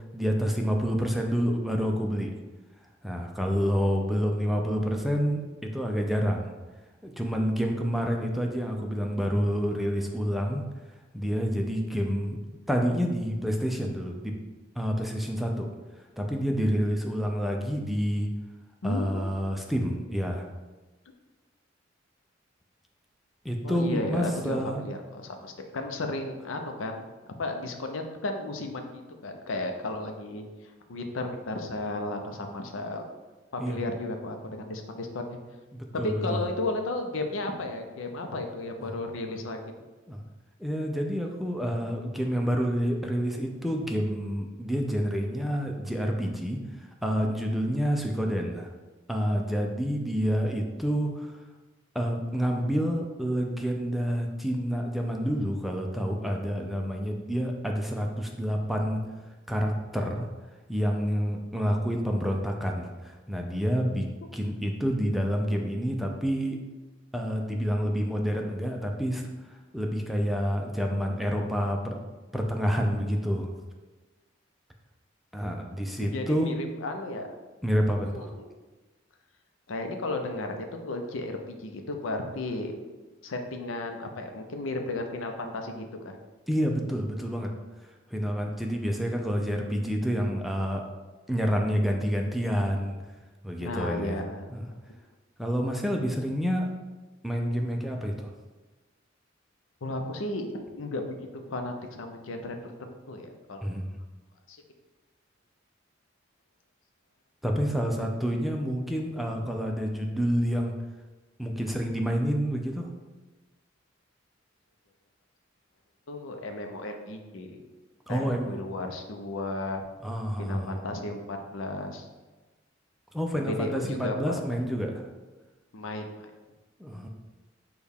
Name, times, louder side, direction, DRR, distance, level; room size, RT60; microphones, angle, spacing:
voice 1, 0.1-2.3 3.0-6.5 7.0-10.6 11.1-12.4 12.7-14.3 14.8-15.7 16.2-18.3 18.8-20.5 23.4-24.8 33.6-33.8 35.7-36.4 38.8-38.9 40.1-40.2 40.6-46.6 47.0-48.7 49.1-51.3 51.9-59.0 59.5-60.3 60.7-64.1 64.3-66.6 67.1-69.3 69.7-72.0 72.3-73.5 75.3-76.6 77.6-78.3 86.5-87.5 88.1-90.8 91.3-93.0 93.4-94.2 94.5-94.7 95.4-96.7 97.2-98.3 103.6-103.9 107.4-110.7 111.4-112.9 118.1-118.6 120.0-120.8 123.1-125.0 126.8-127.1, equal, ahead, 2 dB, 0.4 m, -28 dB
voice 2, 18.8-19.2 23.6-27.0 27.4-33.0 33.5-35.4 36.0-39.6 76.0-77.4 78.1-78.5 79.7-82.8 83.2-86.2 93.6-94.5 99.8-103.7 104.5-104.6 116.1-117.6 118.1-119.8 120.4-122.1 123.4-124.3 125.7-126.3, left 2 dB, 85° left, 4 dB, 0.6 m, -34 dB
6.4 x 2.3 x 3.5 m, 1.2 s
head